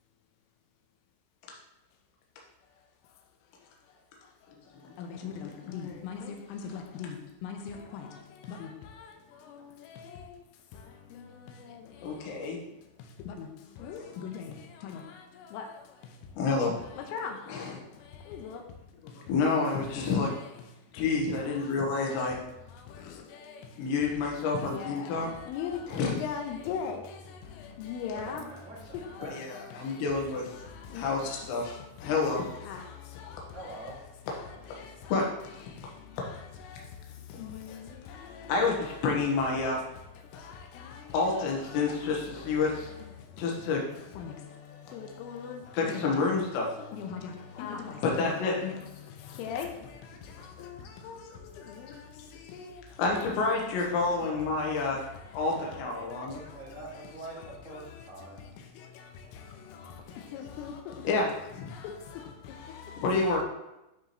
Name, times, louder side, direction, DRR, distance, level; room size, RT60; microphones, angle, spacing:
voice 1, 6.7-7.1 7.7-7.8 13.9-14.3 15.6-15.7 17.1-17.3 24.8-25.0 25.5-25.8 26.2-27.0 27.8-28.4 31.0-31.1 32.7-32.8 45.2-45.6 47.0-47.1 47.6-47.8 48.2-48.3 48.6-48.7 49.4-49.7 60.3-60.4, left 8 dB, 85° left, 3 dB, 3.4 m, -35 dB
voice 2, 12.0-12.6 16.4-16.7 17.5-17.8 19.0-20.3 20.9-22.4 23.8-25.3 25.9-26.1 29.2-30.5 30.9-32.4 35.1-35.2 38.5-39.8 41.1-42.9 43.4-43.8 45.7-46.7 48.1-48.9 51.9-52.0 53.0-55.0 55.3-56.4 61.0-61.3 61.6-61.7 63.0-63.4, left 4 dB, 70° left, -1 dB, 3.4 m, -29 dB
voice 3, 28.1-29.3 33.5-33.9 38.4-38.7 54.2-54.5 55.3-55.7 56.3-58.4, right 2 dB, 45° right, -6 dB, 0.9 m, -44 dB
12.0 x 4.9 x 3.1 m, 0.93 s
omnidirectional pair, 5.7 m